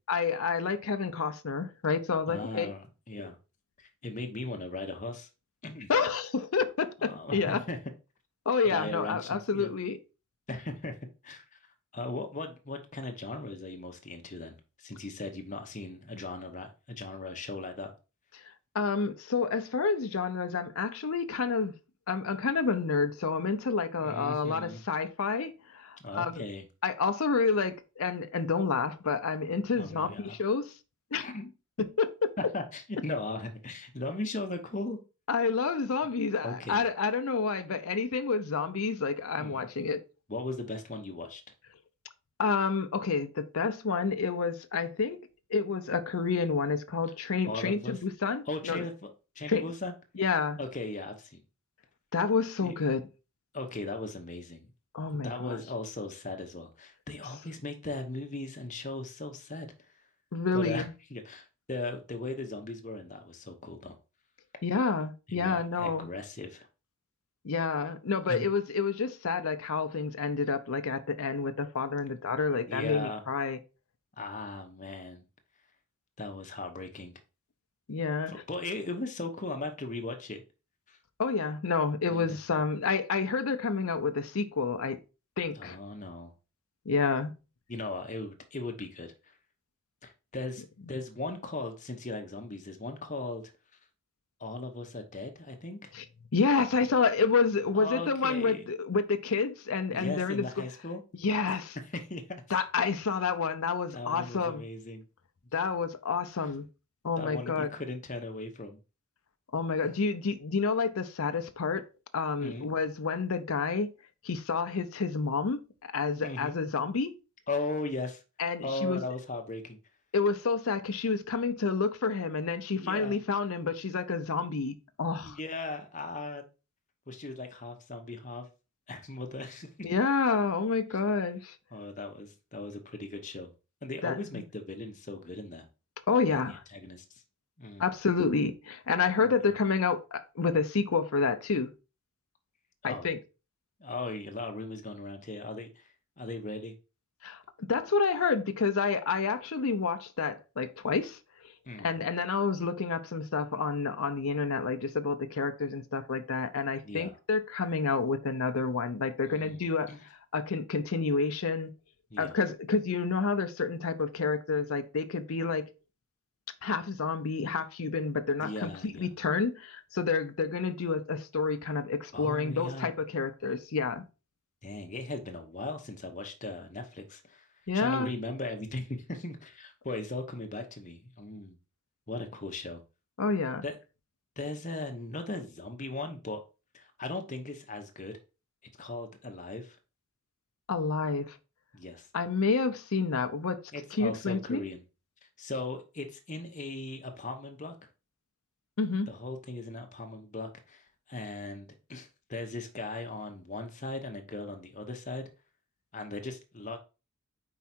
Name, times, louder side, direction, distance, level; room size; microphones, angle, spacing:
voice 1, 0.1-2.7 5.9-7.6 8.5-10.0 18.7-21.7 22.1-26.4 26.8-30.7 31.1-31.3 31.8-32.3 35.3-40.0 42.4-45.2 45.5-48.8 49.5-49.6 50.2-50.6 52.1-53.0 54.9-55.6 60.3-60.9 64.6-66.1 67.4-73.6 77.9-78.3 81.2-85.0 85.4-85.8 86.9-87.3 90.9-91.0 95.9-96.0 96.3-100.5 101.2-101.7 102.5-104.6 105.5-106.7 107.0-107.7 109.5-111.8 112.1-113.9 114.2-117.1 118.4-119.0 120.1-125.4 129.8-131.5 134.0-134.4 136.1-136.6 137.8-141.7 142.8-143.2 147.2-151.2 151.8-159.9 160.3-161.7 162.2-165.7 166.6-174.0 177.7-178.1 183.2-183.6 190.7-191.4 192.1-193.6 193.9-194.6 198.8-199.1, left 5 dB, 80° left, 0.6 m, -29 dB
voice 2, 2.3-3.4 3.8-5.3 5.6-5.9 7.0-7.8 8.6-9.7 10.5-11.0 11.2-11.6 11.9-17.9 24.0-24.8 26.0-26.7 29.7-30.4 31.2-31.5 32.5-35.0 36.4-36.9 39.4-39.6 40.3-41.4 47.4-48.0 48.5-49.9 50.6-51.4 52.6-52.8 53.5-54.7 55.2-59.9 60.5-64.0 65.3-66.7 68.3-68.5 72.5-73.2 74.2-75.2 76.2-77.1 78.3-80.4 80.9-81.0 82.1-82.6 85.5-86.3 87.7-89.3 90.0-93.4 94.4-95.9 97.7-98.6 99.9-101.0 101.9-102.4 103.9-105.0 107.2-108.8 112.4-112.7 116.2-116.6 117.5-118.2 118.6-119.8 122.7-123.2 125.2-126.4 127.1-128.4 128.9-129.7 131.7-133.5 133.8-135.7 136.3-136.4 136.7-137.0 137.6-137.9 139.4-139.5 142.8-143.1 143.8-145.9 146.2-146.7 151.7-151.9 156.8-157.2 159.3-160.0 162.1-162.4 168.4-169.1 172.1-172.9 174.6-177.5 177.7-181.6 182.1-182.8 183.6-183.8 184.4-186.4 186.7-188.1 188.8-189.8 191.7-192.1 193.7-194.8 195.4-197.7 199.1-205.2 205.9-206.8, left 2 dB, 35° left, 0.9 m, -38 dB
4.8 x 4.7 x 4.3 m
head